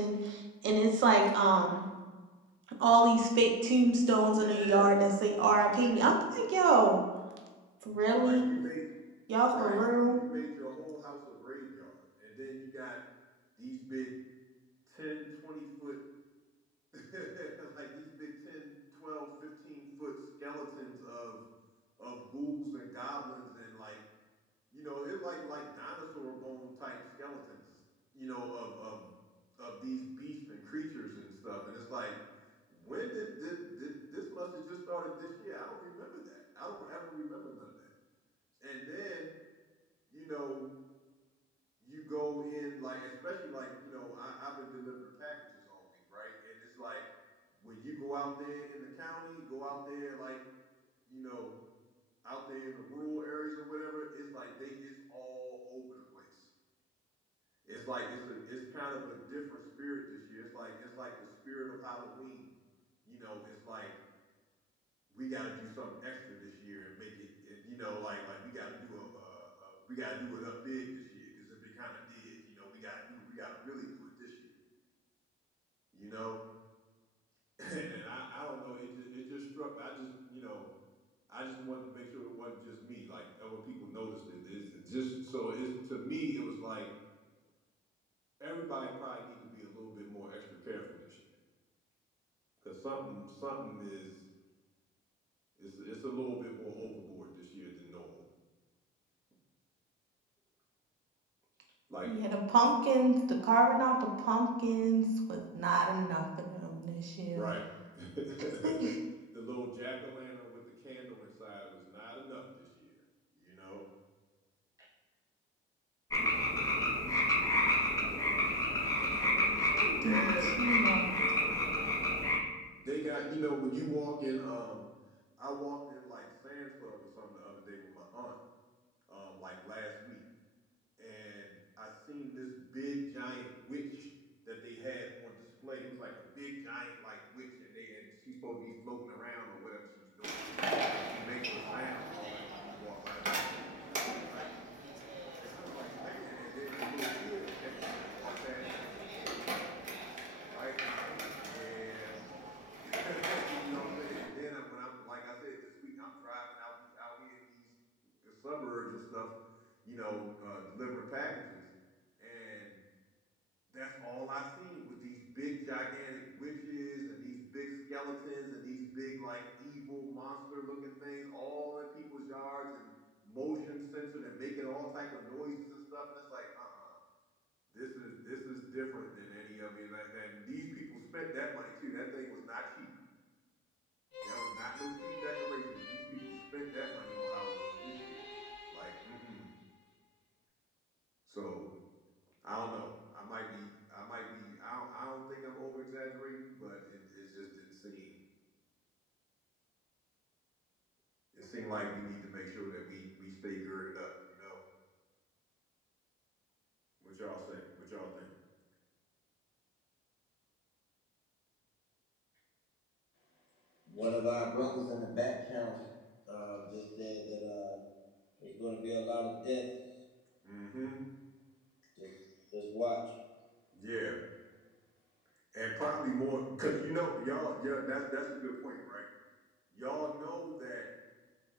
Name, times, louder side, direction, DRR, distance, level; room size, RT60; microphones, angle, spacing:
voice 1, 0.0-1.9 2.8-7.0 7.8-8.4 9.3-10.2 102.1-107.5 108.6-108.9 119.7-120.2 120.6-121.1, right 3 dB, 75° right, 2 dB, 0.7 m, -28 dB
voice 2, 4.3-5.0 8.2-8.8 9.4-9.8 10.1-13.0 13.6-14.1 14.9-15.9 16.9-18.7 19.0-21.4 22.0-24.0 24.7-27.8 28.1-29.1 29.6-32.1 32.7-37.9 38.6-39.3 40.1-40.7 41.8-47.0 47.6-50.4 51.1-51.5 52.2-56.5 57.7-62.5 63.0-63.9 65.1-74.5 75.9-76.4 77.6-80.7 81.3-86.9 88.4-91.2 92.6-94.3 95.6-98.2 101.9-102.1 107.3-107.6 107.9-108.9 109.3-112.9 113.4-113.8 120.0-120.7 122.7-124.8 125.4-128.3 129.1-130.2 131.0-134.1 134.5-140.4 140.9-143.8 144.3-144.5 145.4-149.4 150.5-152.1 152.8-157.7 158.2-159.3 159.8-161.6 162.2-162.8 163.7-172.9 173.2-177.0 177.7-182.9 184.2-188.2 188.7-189.5 191.3-191.7 192.4-198.2 201.3-204.6 207.0-208.3 220.4-221.0 223.7-224.2 225.5-229.0 229.7-230.9, right 2 dB, 15° right, -5 dB, 1.2 m, -44 dB
sound 1, 116.1-122.4, left 1 dB, 15° left, 0.7 m, -30 dB
sound 2, 140.2-154.3, right 1 dB, 40° right, 0.9 m, -41 dB
sound 3, 184.1-189.6, left 2 dB, 65° left, 1.3 m, -46 dB
voice 3, 213.9-215.9 216.3-217.8 218.4-219.6 222.0-222.2 222.5-223.1, left 1 dB, 85° left, -4 dB, 0.9 m, -38 dB
4.0 x 3.3 x 2.4 m, 1.3 s
cardioid pair, 90°, 20 cm